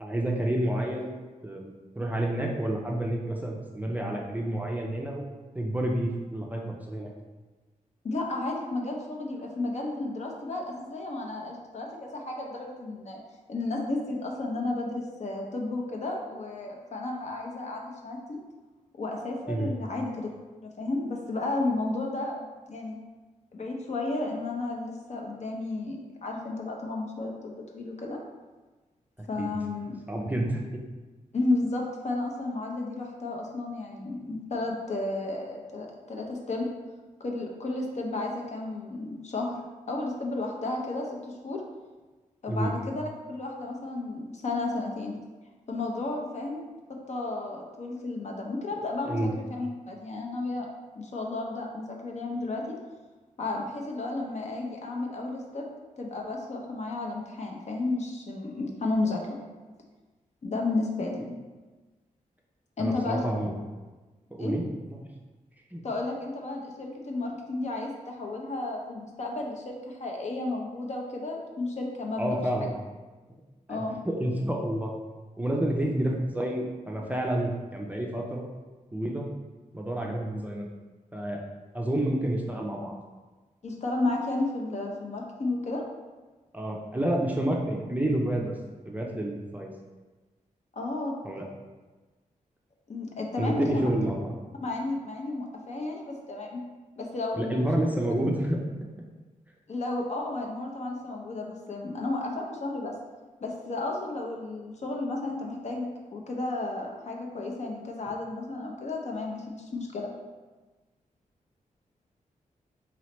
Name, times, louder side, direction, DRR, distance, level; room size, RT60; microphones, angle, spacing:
voice 1, 0.0-1.1 1.4-7.1 19.5-19.7 29.4-29.6 30.1-30.8 42.5-42.7 49.0-49.3 62.8-63.6 64.3-64.6 64.9-65.1 65.7-65.8 72.2-72.7 73.7-74.9 75.4-78.4 78.9-79.3 79.7-80.7 81.1-81.4 81.7-82.9 86.5-88.5 88.9-89.7 91.2-91.5 93.4-94.3 97.4-98.6, right 1 dB, 10° right, -1 dB, 0.5 m, -29 dB
voice 2, 8.0-13.2 13.5-18.4 18.9-20.3 20.6-22.4 22.7-23.0 23.5-28.2 29.3-29.9 31.3-36.7 37.2-39.6 39.9-41.6 42.4-43.0 43.3-45.2 45.7-46.6 47.1-50.7 51.0-52.8 53.4-55.7 56.0-59.4 60.4-61.3 62.8-63.2 64.4-64.5 65.8-72.4 73.7-74.0 83.6-85.8 90.7-91.1 92.9-93.8 94.6-96.6 97.0-97.7 99.7-102.9 103.4-110.1, left 2 dB, 55° left, 0 dB, 0.7 m, -32 dB
4.0 x 3.1 x 3.0 m, 1.2 s
wide cardioid pair, 100°, 14 cm